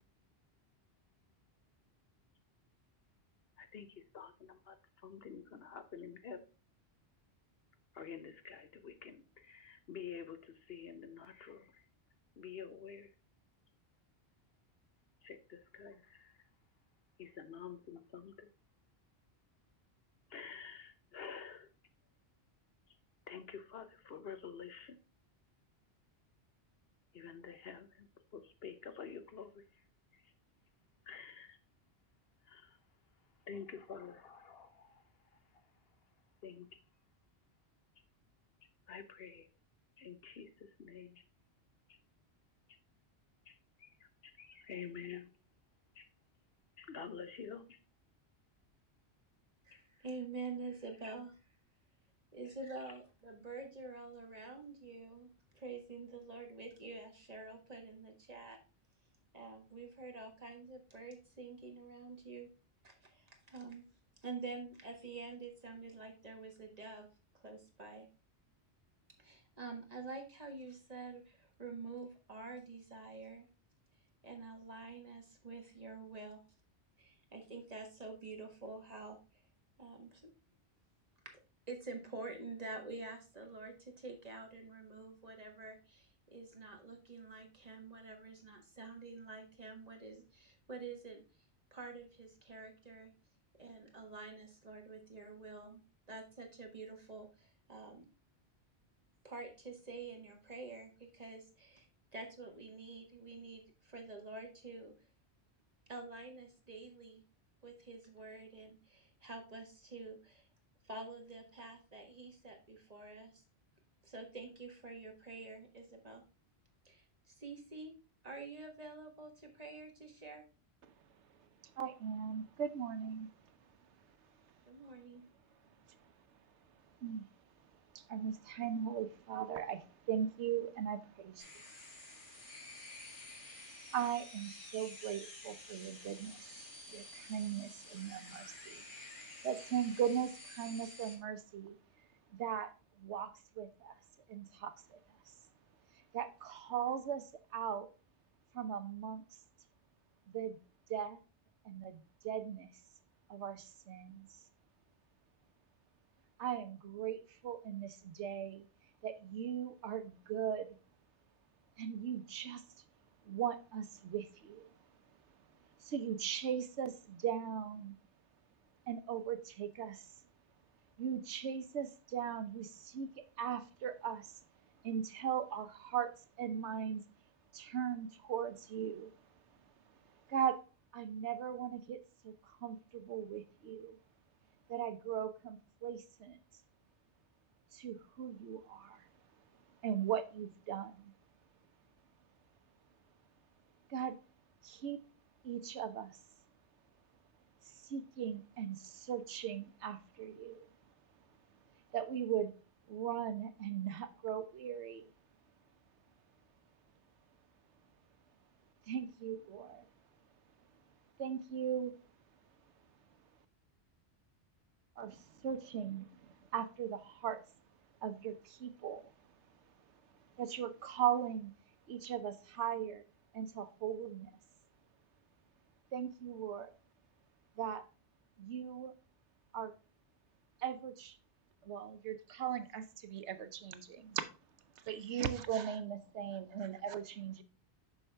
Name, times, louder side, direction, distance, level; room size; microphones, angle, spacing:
voice 1, 3.6-6.4 7.9-11.9 12.4-13.1 15.2-16.4 17.2-18.5 20.3-21.7 22.9-23.0 23.3-25.0 27.1-29.9 30.1-30.3 31.0-31.6 32.4-32.8 33.4-35.7 36.4-36.8 38.9-39.5 40.0-41.2 41.9-42.0 42.7-42.8 43.5-45.3 45.9-46.1 46.8-47.8 49.7-49.8 52.8-52.9, left 7 dB, 65° left, 1.0 m, -49 dB
voice 2, 49.6-51.4 52.3-55.3 55.5-58.6 59.3-62.5 62.8-63.8 64.2-67.1 67.3-68.1 69.2-73.5 74.2-76.4 77.0-79.2 79.8-80.2 81.7-91.2 91.7-93.1 93.6-95.8 96.1-98.1 99.2-101.9 102.1-104.9 105.9-107.2 107.6-110.4 110.8-113.4 114.0-116.2 116.8-117.9 118.2-120.4 124.7-125.2, right 3 dB, 35° right, 1.5 m, -48 dB
voice 3, 121.8-123.3 125.9-126.0 127.0-127.3 127.9-131.7 133.9-138.9 139.2-141.8 142.3-142.7 143.0-144.0 144.3-145.0 146.1-147.9 148.5-149.2 150.3-150.6 150.9-151.2 151.6-152.7 153.3-154.3 156.4-158.7 159.0-160.8 161.8-162.6 163.3-164.7 165.8-168.0 168.9-170.0 171.0-174.3 174.8-177.0 177.5-179.1 180.3-180.6 180.9-184.0 184.7-186.4 187.7-189.1 189.8-191.1 193.9-194.2 194.6-195.0 195.4-196.2 197.7-200.7 201.9-202.5 202.9-205.1 208.9-209.9 211.2-211.9 215.0-217.4 218.0-219.1 220.4-221.5 221.9-223.0 223.3-224.3 225.9-226.7 227.6-227.9 228.4-228.9 229.5-229.7 230.6-231.2 231.6-234.2 234.8-237.4, right 9 dB, 85° right, 1.0 m, -39 dB
sound 1, 131.4-141.2, left 2 dB, 50° left, 1.9 m, -52 dB
7.0 x 5.7 x 3.4 m
omnidirectional pair, 1.1 m